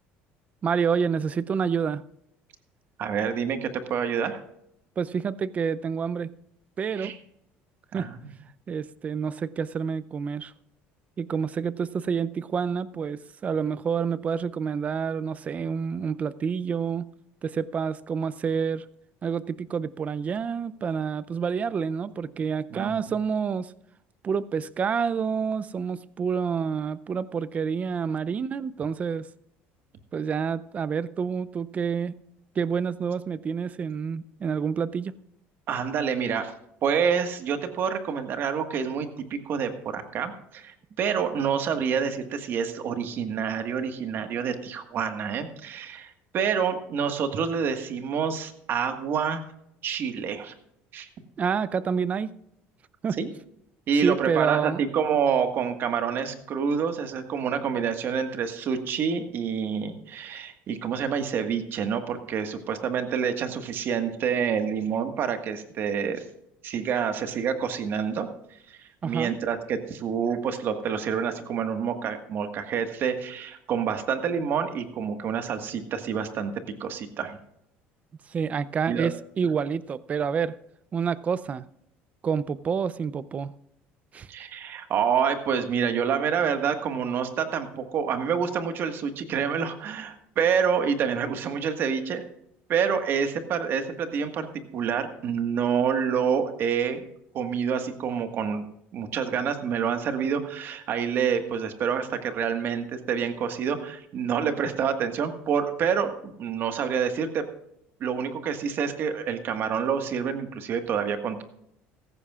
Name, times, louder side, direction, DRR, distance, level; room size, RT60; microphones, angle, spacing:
voice 1, 0.6-2.0 5.0-6.3 6.8-7.1 7.9-8.1 8.7-10.5 11.2-17.1 17.4-18.9 19.2-23.7 24.2-29.3 30.1-32.2 32.6-35.1 51.4-52.3 53.0-53.2 54.0-54.8 69.0-69.4 78.3-80.6 80.9-81.6 82.2-83.5 84.1-84.3, right 6 dB, 30° right, 17 dB, 0.5 m, -28 dB
voice 2, 3.0-4.4 6.9-7.1 7.9-8.3 22.7-23.0 35.7-36.5 36.8-49.4 49.8-50.5 50.9-51.1 53.2-53.3 53.9-66.2 66.6-76.5 76.8-77.4 78.9-79.1 84.3-92.2 92.7-94.5 94.7-97.0 97.3-98.6 98.9-107.5 108.0-111.4, right 7 dB, 50° right, 7 dB, 1.6 m, -27 dB
16.0 x 15.0 x 2.4 m, 0.76 s
cardioid pair, 120°, 5 cm